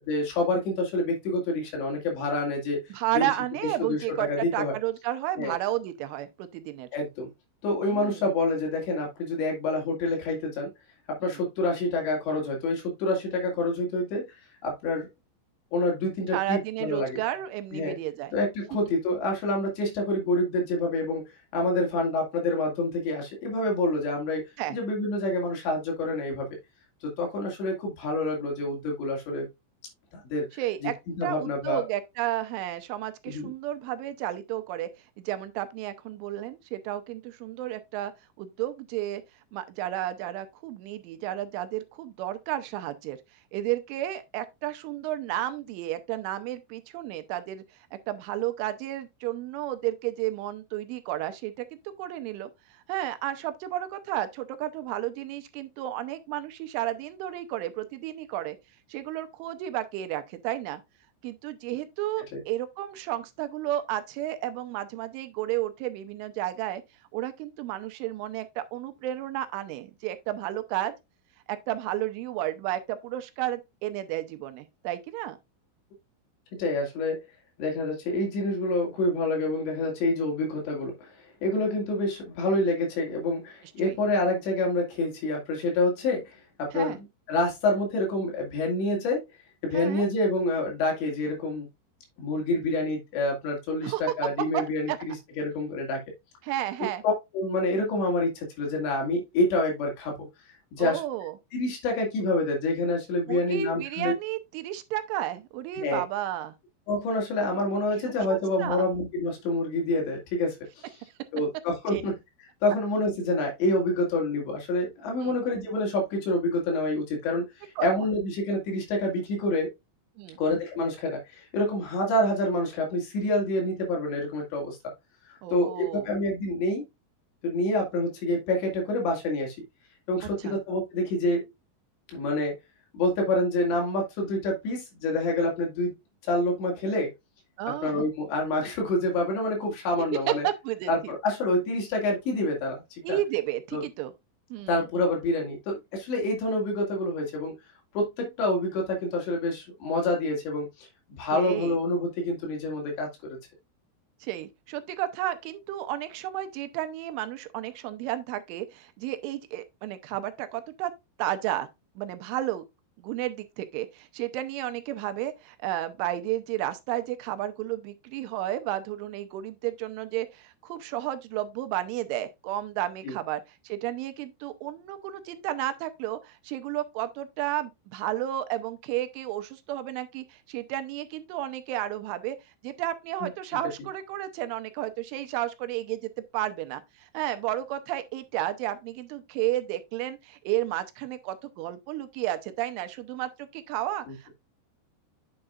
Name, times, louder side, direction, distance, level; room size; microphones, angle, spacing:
voice 1, 0.1-3.3 3.8-4.8 5.4-5.5 6.9-7.3 7.6-10.7 11.1-14.3 14.6-15.1 15.7-17.2 17.7-18.0 18.3-24.4 24.7-26.5 27.0-29.5 30.1-31.8 33.3-33.5 62.3-62.4 76.5-77.2 77.6-81.1 81.4-87.0 87.3-89.3 89.6-91.7 92.2-96.0 96.8-101.0 101.5-104.1 105.8-106.0 106.9-110.9 111.3-112.1 112.6-119.7 120.4-124.9 125.5-126.8 127.4-129.6 130.1-131.4 132.1-132.6 132.9-135.9 136.2-137.1 137.8-140.5 140.9-142.8 143.1-143.2 143.7-143.8 144.7-147.5 147.9-150.9 151.2-153.4 173.0-173.1 183.2-183.3 194.1-194.2, left 1 dB, 70° left, 4.3 m, -27 dB
voice 2, 2.9-6.9 7.8-8.3 11.2-11.4 16.3-18.3 24.6-24.7 30.6-30.9 31.2-34.9 35.2-38.1 38.4-39.2 39.5-43.2 43.5-47.6 47.9-58.6 58.9-60.8 61.2-66.8 67.1-70.9 71.5-75.4 83.8-84.0 86.7-87.0 89.7-90.1 93.8-94.0 94.5-94.6 94.9-95.0 96.4-97.0 100.8-101.3 103.3-106.5 108.0-108.9 111.9-112.0 115.2-115.3 117.8-117.9 120.2-120.4 125.4-126.1 130.4-130.5 137.6-137.9 140.3-141.1 143.0-144.1 144.5-144.8 151.3-151.8 154.2-160.9 161.2-161.7 162.0-162.6 163.0-182.4 182.6-194.3, right 14 dB, 85° right, 3.2 m, -32 dB
8.8 x 6.6 x 2.4 m
omnidirectional pair, 5.5 m